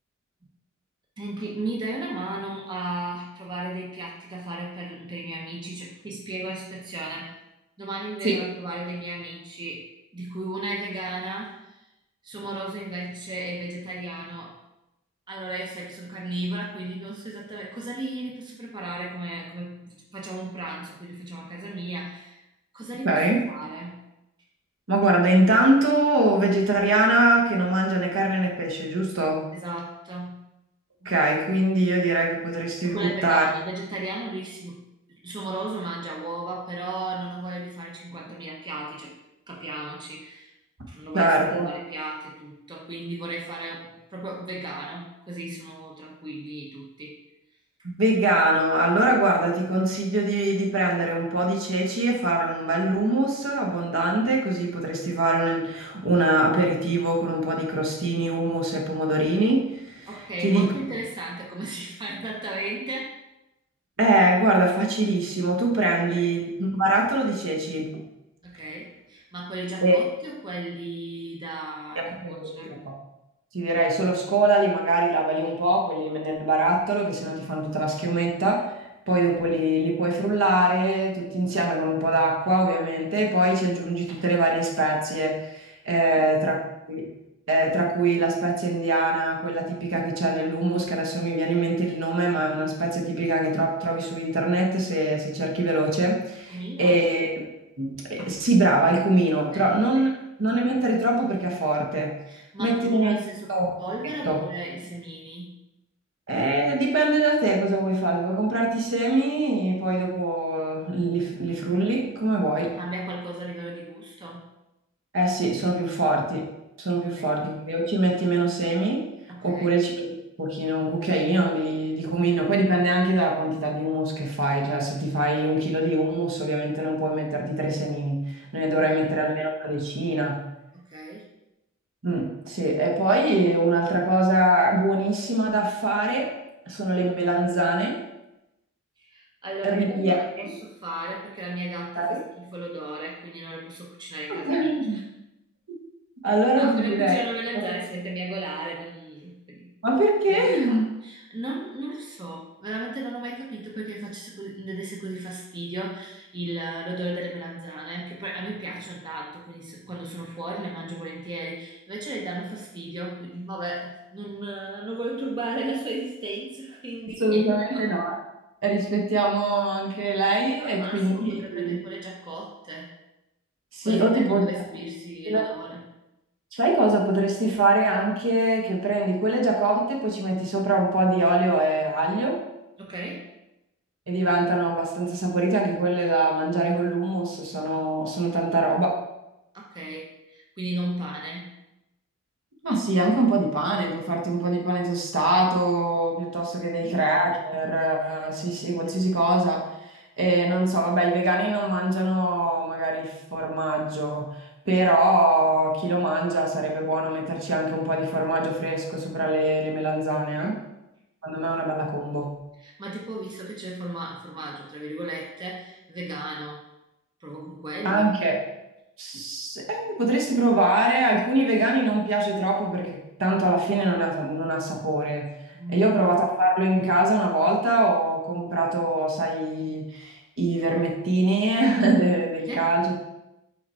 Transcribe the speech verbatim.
Senti, mi dai una mano a trovare dei piatti da fare per per i miei amici? Cioè, ti spiego la situazione: domani mi vengono a Sì. trovare dei miei amici, di cui una è vegana, suo moroso invece è vegetariano. Allora, io sai che son carnivora, quindi non so esattame cosa li li posso preparare come come f facciamo un pranzo, quindi facciamo a casa mia. Cosa li posso Okay. fare? Ma guarda, intanto vegetariana che non mangia né carne né pesce, giusto? Esatto. Okay, quindi io direi che potresti E quello è buttar vegano. Vegetariano lui sì, m il suo moroso mangia uova, però non ho voglia di fare cinquantamila piatti, cioè capiamoci, non ho voglia di fare Certo. vari piatti e tutto, quindi vorrei fare proprio vegano, così sono tranquilli tutti. Vegano, allora guarda ti consiglio di di prendere un po' di ceci e fare un bell'hummus abbondante, così potresti fare un un aperitivo con un po' di crostini, hummus e pomodorini. Okay, Ti molto dic interessante come si fa esattamente. Eh, guarda è facilissimo. Tu prendi un barattolo di ceci Okay, ma quelli già e cotti o quelli da da cuocere? Ti direi solo scolali, magari lavali un po', quelli me nel barattolo, che se no ti fanno tutta la schiumetta, poi dopo li li puoi frullare tutti insieme con un po' d'acqua ovviamente, e poi ci aggiungi tutte le varie spezie, ehm, tra cui ehm, tra cui la spezia indiana, quella tipica che c'è nell'hummus, che adesso non mi viene in mente il nome, ma è una spezia tipica che tro trovi su internet se se cerchi veloce. Cumino? Ehm, e sì brava, il cumino, però Okay. non non ne mettere troppo perché è forte. Ma cumino nel Mettine senso in polvere oppure i semini? Eh, dipende da te cosa vuoi fare. Vuoi comprarti i semi, poi dopo li f li frulli come Ma vuoi. cambia qualcosa a livello di gusto? Eh sì, sono più forti, sono più Okay. forti. Quindi o ci metti meno semi, Okay. oppure ci metti un pochino un cucchiaino di di cumino. Poi dipende anche dalla quantità di hummus che fai, cioè se ti fai un chilo di hummus ovviamente non puoi metterti tre semini, ne dovrai mettere almeno una decina. Okay. Mh, sì. E poi un'altra cosa buonissima da fare sono le melanzane Allora, quelle non le ripiene posso fare perché la mia gatta fa schifo l'odore, quindi non le posso cucinare in casa mia. Allora No, ti come direi cucinano le melanzane si mette a miagolare, non quindi Ma devi fa perché? non non lo so, veramente non ho mai capito perché facesse co mi desse così fastidio il l'odore delle melanzane, che poi a me piacciono tanto, quindi s quando sono fuori le mangio volentieri. Invece le danno fastidio, quindi vabbè, non non voglio turbare la sua esistenza, quindi Assolutamente no. Rispettiamo anche lei Al e massimo quindi potrei prendere quelle già cotte, Sì, così o tipo almeno vestirsi l'odore. sai cosa potresti fare anche? Che prendi quelle già cotte, poi ci metti sopra un po' di olio e aglio Okay. e diventano abbastanza saporite, anche quelle da mangiare con l'hummus sono sono tanta roba. Okay, quindi non pane. Ma sì, anche un po' di pane, puoi farti un po' di pane tostato, piuttosto che dei cracker, sì, sì, qualsiasi cosa. E non so, vabbè i vegani non mangiano magari il formaggio, però chi lo mangia sarebbe buono metterci anche un po' di formaggio fresco sopra le le melanzane, eh. Secondo me è una bella combo. Ma tipo ho visto che c'è il forma "formaggio" tra virgolette, vegano. Provo con quello? Anche. S eh, potresti provare, alcuni vegani non piace troppo perché tanto alla fine non ha non ha sapore. E io ho provato a farlo in casa una volta, ho comprato sai i vermettini de del Sì. calcio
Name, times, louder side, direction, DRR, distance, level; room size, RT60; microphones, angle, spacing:
voice 1, 1.2-7.3 7.8-9.9 10.1-11.9 12.2-14.6 15.3-22.4 22.7-24.0 29.5-30.4 32.8-34.8 35.1-39.1 39.5-40.5 40.9-47.1 60.1-63.1 66.1-66.3 68.4-72.8 86.0-86.2 96.5-97.0 99.5-99.6 99.9-100.0 102.3-103.5 103.8-105.6 112.6-114.4 117.2-117.3 119.3-119.7 128.6-129.0 130.7-131.3 139.0-145.0 146.6-149.7 150.3-167.4 167.7-167.9 170.5-172.9 173.8-175.8 182.8-183.2 189.5-191.5 196.5-197.0 210.3-210.6 212.6-216.6 217.2-218.1 225.5-225.9 232.5-232.7, right 2 dB, 20° right, -2 dB, 0.7 m, -35 dB
voice 2, 23.0-23.4 24.9-29.5 31.0-33.5 41.1-41.7 47.8-60.7 64.0-67.9 69.8-70.0 72.2-72.8 73.5-78.6 79.1-87.1 87.5-97.3 97.8-100.1 100.4-102.1 102.6-103.2 103.5-103.7 104.2-104.4 106.3-112.7 115.1-116.5 116.8-119.1 119.4-130.4 132.0-136.3 136.7-138.0 139.6-140.6 141.9-142.2 144.3-145.0 146.2-147.2 149.8-150.8 167.2-168.2 168.6-171.8 173.7-174.5 175.2-175.5 176.5-182.4 184.1-188.9 192.6-210.6 211.2-212.3 217.8-218.4 219.0-225.3 225.7-233.0, right 2 dB, 70° right, 1 dB, 1.1 m, -23 dB
4.9 x 4.4 x 4.3 m, 0.91 s
head